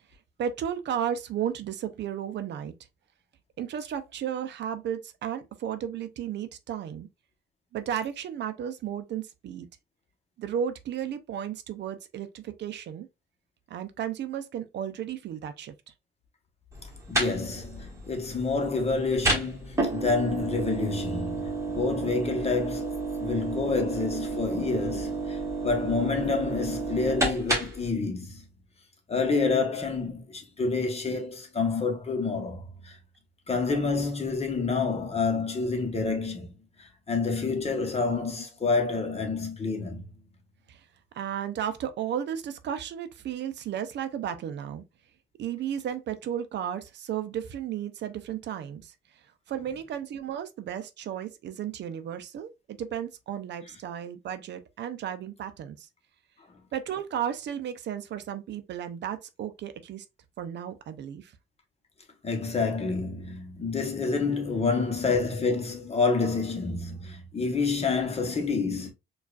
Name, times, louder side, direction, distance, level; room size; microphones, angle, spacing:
voice 1, 0.4-2.7 3.6-7.1 7.7-9.6 10.4-13.1 13.7-15.9 40.7-40.8 41.1-44.8 45.4-48.9 49.5-52.5 52.8-55.9 56.7-60.0 60.4-61.3 64.6-64.7, right 9 dB, 65° right, 0.5 m, -34 dB
sound 1, 16.7-27.9, right 2 dB, 15° right, 1.3 m, -31 dB
voice 2, 17.1-28.4 29.1-33.0 33.5-36.5 36.8-40.0 62.2-68.9, left 4 dB, 30° left, 1.0 m, -28 dB
4.6 x 2.4 x 2.3 m
cardioid pair, 90°, 20 cm